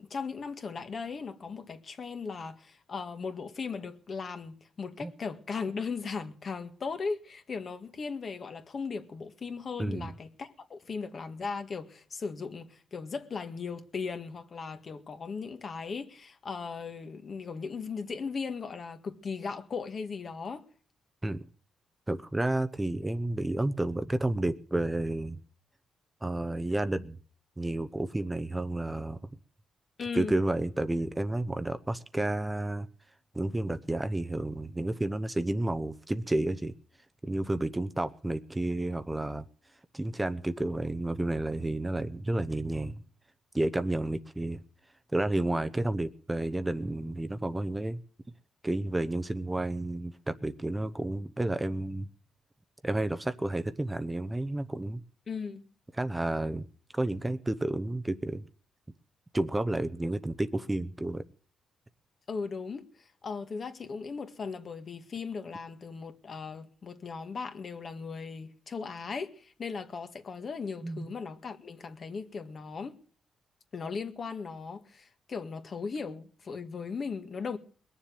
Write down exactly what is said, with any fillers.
trong những năm trở lại đây nó có một cái trend là ờ, một bộ phim mà được làm một cách kiểu càng đơn giản càng tốt ấy, kiểu nó thiên về gọi là thông điệp của bộ phim hơn Ừ. là cái cách mà bộ phim được làm ra, kiểu sử dụng kiểu rất là nhiều tiền, hoặc là kiểu có những cái ờ, kiểu những diễn viên gọi là cực kỳ gạo cội hay gì đó. Ừ. Thực ra thì em bị ấn tượng với cái thông điệp về ờ, gia đình nhiều của phim này hơn là kiểu Ừ. kiểu vậy. Tại vì em thấy mỗi đợt Oscar, những phim đoạt giải thì thường những cái phim đó nó sẽ dính màu chính trị á chị, kiểu như phim về chủng tộc này kia hoặc là chiến tranh kiểu kiểu vậy. Nhưng mà phim này lại thì nó lại rất là nhẹ nhàng, dễ cảm nhận này kia. Thực ra thì ngoài cái thông điệp về gia đình thì nó còn có những cái kiểu như về nhân sinh quan, đặc biệt kiểu nó cũng ấy là em em hay đọc sách của thầy Thích Nhất Hạnh thì em thấy nó cũng Ừ. khá là có những cái tư tưởng kiểu kiểu trùng khớp lại những cái tình tiết của phim kiểu vậy. Ừ, đúng. Ờ, thực ra chị cũng nghĩ một phần là bởi vì phim được làm từ một ờ, một nhóm bạn đều là người châu Á ấy, nên là có sẽ có rất là nhiều thứ mà nó cảm mình cảm thấy như kiểu nó nó liên quan, nó kiểu nó thấu hiểu với với mình, nó đồng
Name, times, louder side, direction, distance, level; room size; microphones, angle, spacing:
voice 1, 0.0-20.6 30.0-30.3 55.3-55.6 62.3-62.8 63.2-73.0 73.7-77.6, left 5 dB, 45° left, 1.9 m, -37 dB
voice 2, 9.8-10.1 21.2-21.5 22.1-25.4 26.2-27.2 27.6-29.2 30.1-32.9 33.3-36.7 37.2-39.4 39.9-43.0 43.5-44.6 45.1-48.0 48.6-52.1 52.8-55.0 56.0-56.7 56.9-58.4 59.3-61.2 70.8-71.1, right 1 dB, 10° right, 0.9 m, -31 dB
21.0 x 7.3 x 9.4 m
cardioid pair, 100°, 0 cm